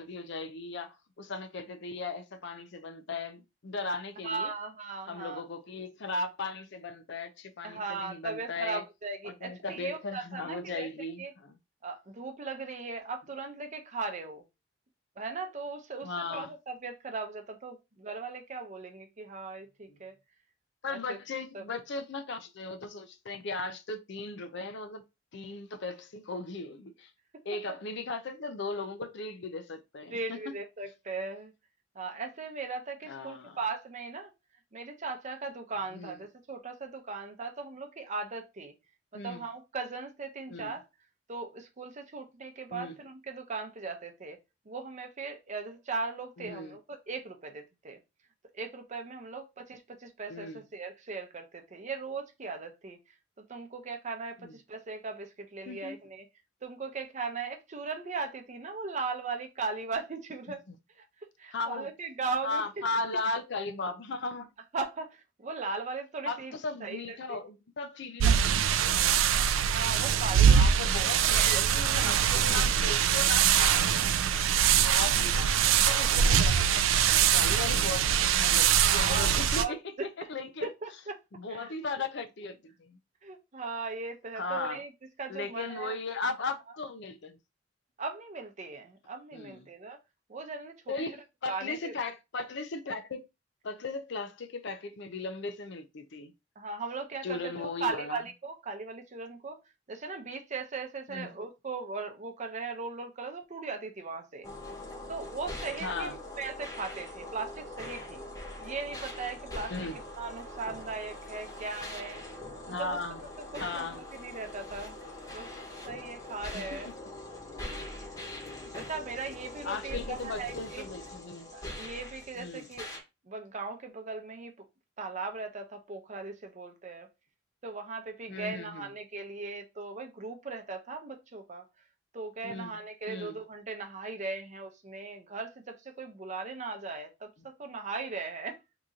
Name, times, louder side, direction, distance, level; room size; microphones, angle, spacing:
voice 1, 0.0-4.5 5.1-8.8 9.2-11.6 16.0-16.5 19.9-20.0 20.8-25.0 25.3-27.1 27.4-30.5 33.1-33.6 35.9-36.2 39.1-39.4 40.5-40.7 42.7-43.0 46.4-46.8 50.3-50.6 54.4-54.6 55.7-56.0 60.7-60.8 61.5-61.9 62.4-64.5 66.3-69.1 70.5-73.9 74.8-75.6 75.9-78.1 78.4-79.8 80.2-80.7 81.3-83.0 84.3-84.8 85.3-87.4 89.3-89.7 90.9-93.3 93.6-96.3 97.2-98.2 101.1-101.3 105.8-106.2 109.7-110.0 112.7-113.2 113.6-114.0 116.5-116.9 118.4-118.8 119.6-121.5 122.4-122.7 128.3-128.9 132.4-132.7 133.1-133.4, left 3 dB, 65° left, 0.6 m, -37 dB
voice 2, 4.2-5.4 7.6-10.9 11.2-11.3 11.8-14.4 15.2-20.2 20.9-21.2 21.5-21.6 30.1-31.5 31.9-34.3 34.7-38.7 39.1-40.8 41.3-44.4 44.7-48.0 48.5-53.0 53.4-56.3 56.6-60.6 61.0-61.1 61.4-62.6 64.7-66.5 66.8-67.4 69.6-72.8 78.8-79.3 79.5-79.8 80.2-80.3 80.6-81.2 81.5-81.7 83.2-84.9 85.2-85.9 88.0-90.0 90.3-90.9 91.5-91.9 96.6-99.6 99.9-104.5 105.1-108.2 108.6-109.7 110.2-112.2 112.7-113.0 113.5-113.8 114.1-115.0 115.3-115.5 115.8-116.9 117.7-118.2 118.7-120.9 121.5-122.9 123.3-124.5 125.0-127.1 127.6-131.6 132.1-138.6, right 4 dB, 40° right, 0.6 m, -38 dB
sound 1, 68.2-79.6, right 8 dB, 90° right, 0.4 m, -23 dB
sound 2, 104.4-123.0, left 1 dB, 20° left, 0.9 m, -42 dB
2.9 x 2.6 x 3.6 m
head